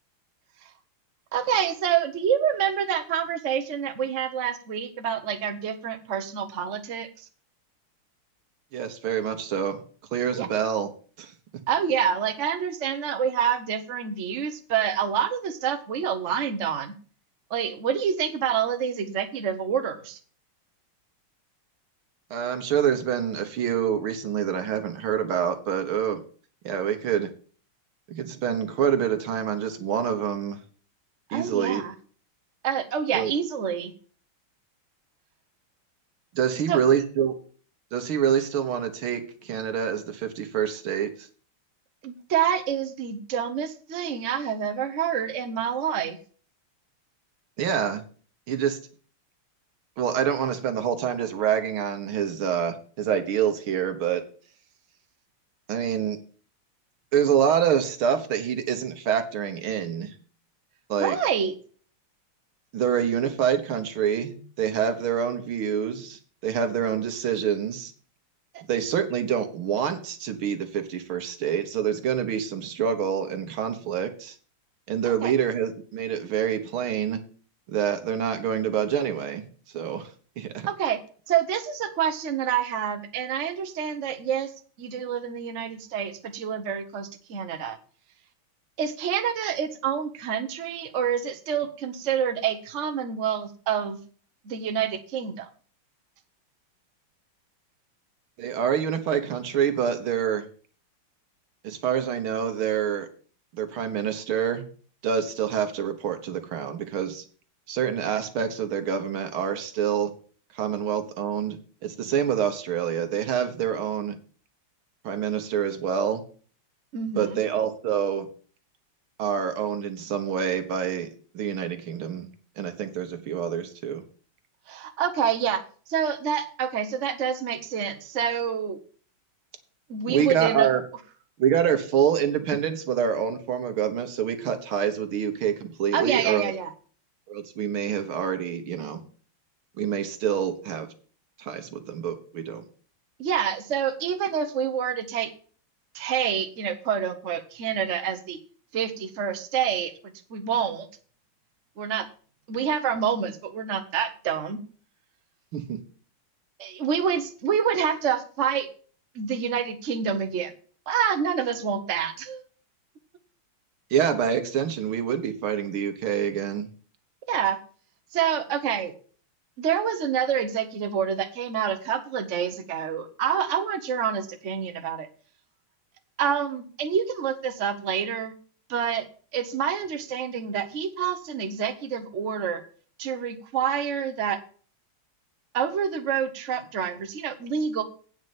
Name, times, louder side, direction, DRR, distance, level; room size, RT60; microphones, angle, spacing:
voice 1, 1.3-7.3 10.4-10.5 11.7-16.9 17.5-20.2 31.3-31.9 32.6-33.9 36.7-36.8 42.0-46.2 61.0-61.5 75.2-75.3 80.7-81.0 81.3-84.5 84.8-87.8 88.8-94.0 94.4-95.5 116.9-117.4 124.7-125.6 125.9-128.8 129.9-130.7 135.9-136.7 143.2-145.3 145.9-148.4 148.7-149.9 150.3-150.9 151.8-152.1 152.5-154.6 156.6-158.7 159.1-160.5 160.9-162.4 167.3-167.6 168.1-168.9 169.6-175.1 176.2-178.3 178.7-179.0 179.3-182.6 183.0-184.4 185.5-187.8, right 8 dB, 50° right, 5 dB, 0.9 m, -27 dB
voice 2, 8.7-9.8 10.1-10.9 11.2-11.3 22.3-26.2 26.7-27.3 28.1-30.6 31.3-31.8 33.1-33.3 36.4-37.4 37.9-41.3 47.6-48.0 48.5-48.8 50.0-54.2 55.7-56.2 57.1-60.2 60.9-61.2 62.7-67.9 68.7-74.4 74.9-77.2 77.7-79.4 79.7-80.1 80.4-80.7 98.4-100.4 101.6-103.1 103.5-104.6 105.0-107.2 107.7-110.1 110.5-114.2 115.0-116.2 117.2-118.3 119.2-121.1 121.3-122.3 122.6-124.0 130.1-130.8 131.4-136.5 137.3-139.0 139.8-140.9 141.4-142.6 155.5-155.8 163.9-166.7, right 8 dB, 70° right, 8 dB, 1.9 m, -26 dB
8.7 x 5.3 x 7.7 m, 0.43 s
omnidirectional pair, 2.4 m